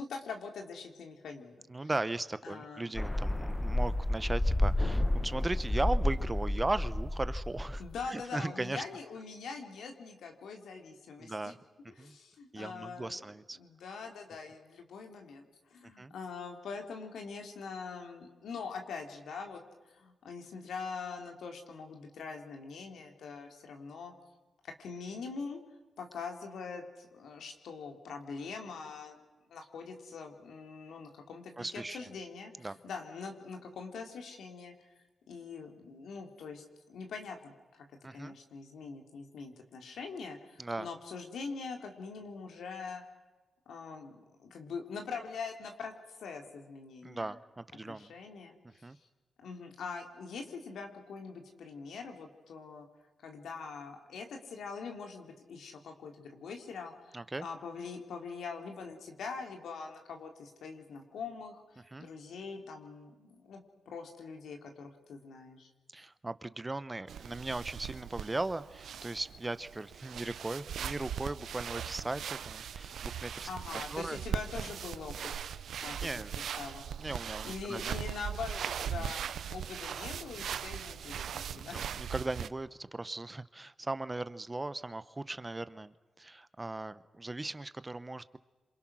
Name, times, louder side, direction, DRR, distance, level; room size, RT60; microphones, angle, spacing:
voice 1, 0.0-1.9 2.4-2.9 3.2-3.3 7.8-11.5 12.0-13.3 13.6-19.6 19.9-24.1 24.6-25.6 26.0-29.2 29.5-34.7 35.3-43.0 43.7-45.9 46.2-47.4 47.9-48.9 49.4-52.9 53.2-65.7 73.5-75.1 75.8-76.2 76.6-76.8 77.4-79.2 79.5-81.9, left 5 dB, 85° left, 4 dB, 3.6 m, -43 dB
voice 2, 1.7-7.8 8.1-8.8 11.2-11.6 12.0-12.1 12.5-13.6 16.0-16.1 31.6-32.1 32.6-32.8 38.0-38.3 40.6-40.9 47.0-48.1 48.8-49.0 57.1-57.5 61.9-62.1 65.9-74.2 76.0-76.3 77.0-78.0 78.9-79.1 81.5-88.4, right 2 dB, 20° right, 14 dB, 0.9 m, -38 dB
sound 1, 2.9-8.1, left 1 dB, 15° left, 1.1 m, -30 dB
sound 2, 67.1-82.5, right 8 dB, 80° right, 0.7 m, -39 dB
28.0 x 27.0 x 6.3 m, 1.2 s
cardioid pair, 85°, 0 cm